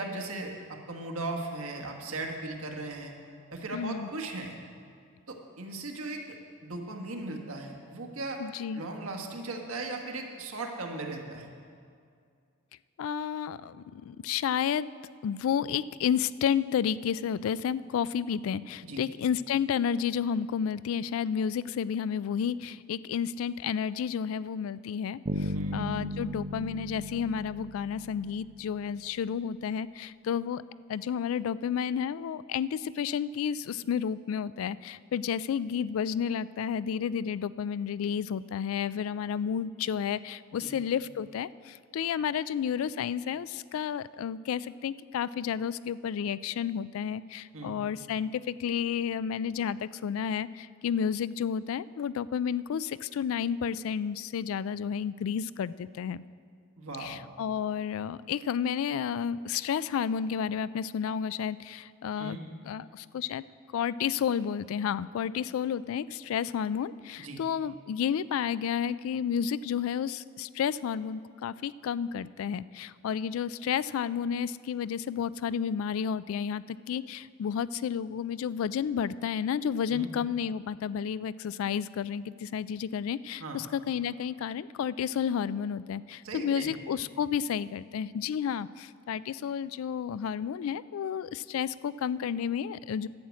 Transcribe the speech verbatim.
आप जैसे आपका मूड ऑफ है, आप सैड फील कर रहे हैं या फिर आप बहुत हुँ। खुश हैं, तो इनसे जो एक डोपामाइन मिलता है, वो क्या जी। लॉन्ग लास्टिंग चलता है या फिर एक शॉर्ट टर्म में रहता है? अ, शायद वो एक इंस्टेंट तरीके से होता है, जैसे हम कॉफ़ी पीते हैं जी, तो एक इंस्टेंट एनर्जी जो हमको मिलती है, शायद म्यूज़िक से भी हमें वही एक इंस्टेंट एनर्जी जो है वो मिलती है। अ, जो हुँ, डोपामाइन है, जैसे ही हमारा वो गाना संगीत जो है शुरू होता है, तो वो अ, जो हमारा डोपामाइन है वो एंटिसिपेशन की उस उसमें रूप में होता है। फिर जैसे ही गीत बजने लगता है, धीरे-धीरे डोपामाइन रिलीज़ होता है, फिर हमारा मूड जो है उससे जी, लिफ्ट होता है। तो ये हमारा जो न्यूरो साइंस है उसका अ, कह सकते हैं कि काफ़ी ज़्यादा उसके ऊपर रिएक्शन होता है। और हुँ, साइंटिफिकली मैंने जहाँ तक सुना है कि म्यूज़िक जो होता है वो डोपामाइन को सिक्स टू नाइन परसेंट से ज़्यादा जो है इंक्रीज़ कर देता है। वॉव! और एक मैंने अ, स्ट्रेस हार्मोन के बारे में आपने सुना होगा शायद, अ अ, हुँ, उसको शायद कॉर्टिसोल बोलते हैं। हाँ, कॉर्टिसोल होता है एक स्ट्रेस हार्मोन। जी, तो ये भी पाया गया है कि म्यूज़िक जो है उस स्ट्रेस हार्मोन को काफ़ी कम करता है। और ये जो स्ट्रेस हार्मोन है इसकी वजह से बहुत सारी बीमारियाँ होती हैं, यहाँ तक कि बहुत से लोगों में जो वज़न बढ़ता है ना, जो वज़न कम हुँ, नहीं हो पाता भले ही वो एक्सरसाइज़ कर रहे हैं, कितनी सारी चीज़ें कर रहे हैं, तो उसका हाँ, कहीं न कहीं कारण कॉर्टिसोल हार्मोन होता है। तो सही म्यूज़िक में? उसको भी सही करते हैं। जी हाँ, कार्टिसोल जो हार्मोन है वो स्ट्रेस को कम करने में अ, जो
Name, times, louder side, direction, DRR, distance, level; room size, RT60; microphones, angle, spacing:
voice 1, 0.0-3.1 3.5-4.5 5.3-6.2 6.6-8.4 8.7-11.5 18.8-19.0 25.5-25.9 40.6-40.7 47.5-47.8 56.8-57.3 62.2-62.4 67.2-67.4 79.9-80.1 83.4-83.6 86.2-86.7, right 2 dB, 90° right, 2 dB, 1.4 m, -37 dB
voice 2, 3.7-4.1 8.4-8.8 13.0-14.9 15.2-30.6 30.9-56.2 57.0-62.4 62.7-63.4 63.7-93.1, left 8 dB, 70° left, 17 dB, 0.3 m, -31 dB
Bass guitar, 25.3-29.1, equal, 35° right, 0.6 m, -36 dB
11.5 x 6.4 x 8.1 m, 2.3 s
head